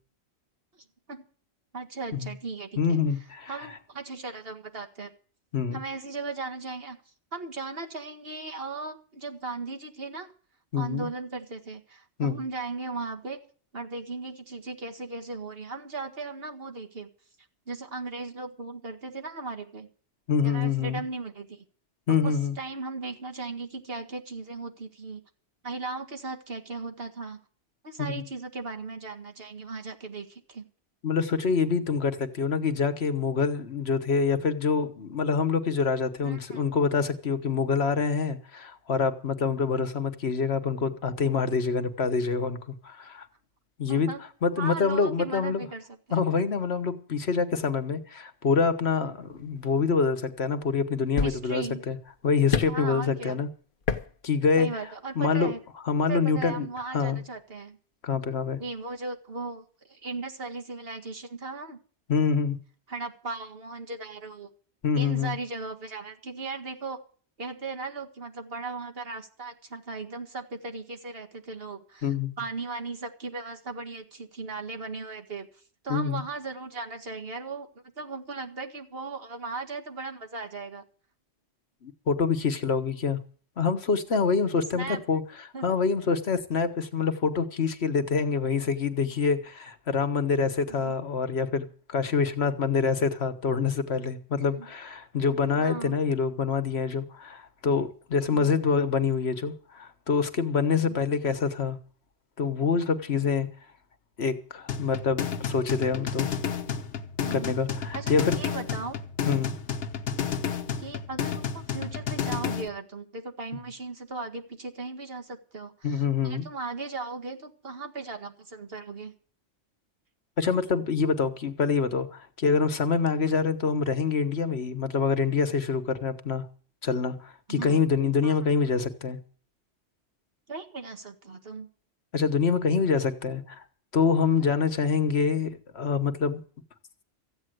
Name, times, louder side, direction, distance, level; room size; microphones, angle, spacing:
voice 1, 1.7-3.0 3.5-5.1 5.7-7.0 7.3-10.3 10.7-13.4 13.7-17.1 17.7-19.9 20.4-21.6 22.1-25.2 25.6-27.4 27.8-30.7 36.2-36.7 43.9-44.2 44.6-46.2 51.2-51.9 52.7-53.4 54.6-55.6 56.1-57.8 58.6-61.8 62.9-64.5 65.0-67.0 67.4-75.5 75.8-77.7 78.0-80.9 84.5-85.0 85.5-85.7 90.7-91.0 94.4-94.7 95.5-96.0 98.3-98.6 100.8-101.0 107.2-107.6 107.9-109.0 110.8-119.1 127.5-127.9 128.2-128.3 130.5-131.7 134.4-134.7, right 3 dB, 60° right, 2.1 m, -37 dB
voice 2, 2.8-3.5 5.5-5.8 10.7-11.1 12.2-12.4 20.3-21.0 22.1-22.6 28.0-28.1 31.0-43.3 43.8-44.1 44.4-45.7 46.1-52.0 52.2-53.5 54.2-54.7 55.2-55.5 55.9-56.7 56.9-57.2 58.0-58.6 62.1-62.6 64.8-65.4 72.0-72.3 75.9-76.2 81.8-83.2 83.6-85.2 85.6-101.8 102.4-103.5 104.2-106.3 107.3-108.4 109.3-109.5 115.8-116.4 120.4-126.4 126.8-129.2 132.1-133.6 133.9-136.4, left 5 dB, 65° left, 1.4 m, -26 dB
sound 1, 49.5-49.7 50.6-50.7 51.2-51.7 52.5-52.9 53.8-54.2 54.4-54.5, left 5 dB, 50° left, 1.1 m, -28 dB
sound 2, 104.7-112.7, left 7 dB, 85° left, 1.3 m, -31 dB
15.0 x 8.9 x 7.9 m
omnidirectional pair, 1.1 m